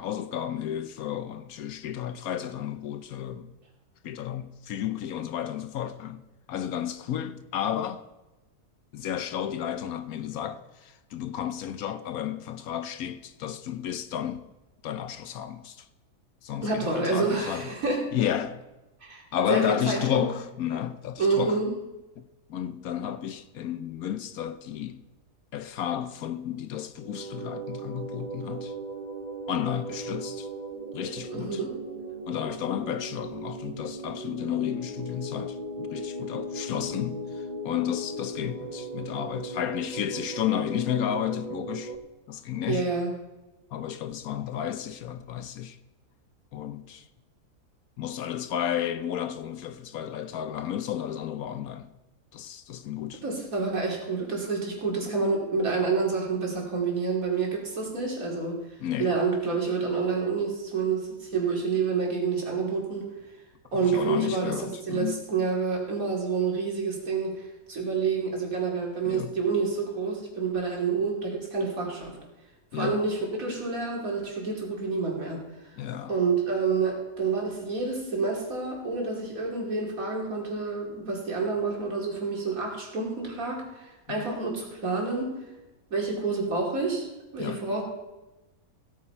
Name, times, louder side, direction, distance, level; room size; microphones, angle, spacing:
voice 1, 0.0-3.5 4.0-6.2 6.5-8.0 8.9-14.5 14.8-15.9 16.4-17.7 18.1-18.6 19.3-21.6 22.2-25.0 25.5-28.7 29.5-30.5 30.9-31.6 32.3-41.9 42.3-42.9 43.7-45.8 46.5-47.0 48.0-51.9 52.3-53.2 58.8-59.1 63.7-65.2 69.0-69.3 72.7-73.0 75.8-76.2 84.1-84.3 87.4-87.6, left 10 dB, 70° left, 1.1 m, -32 dB
voice 2, 16.6-18.1 19.0-20.3 21.2-21.7 31.3-31.7 42.7-43.1 53.2-58.6 59.0-63.1 63.7-72.2 72.7-75.4 76.1-85.4 85.9-87.1 87.3-87.8, right 4 dB, 60° right, 3.0 m, -28 dB
sound 1, 27.0-42.0, right 2 dB, 30° right, 1.3 m, -37 dB
16.5 x 8.6 x 4.4 m
omnidirectional pair, 1.6 m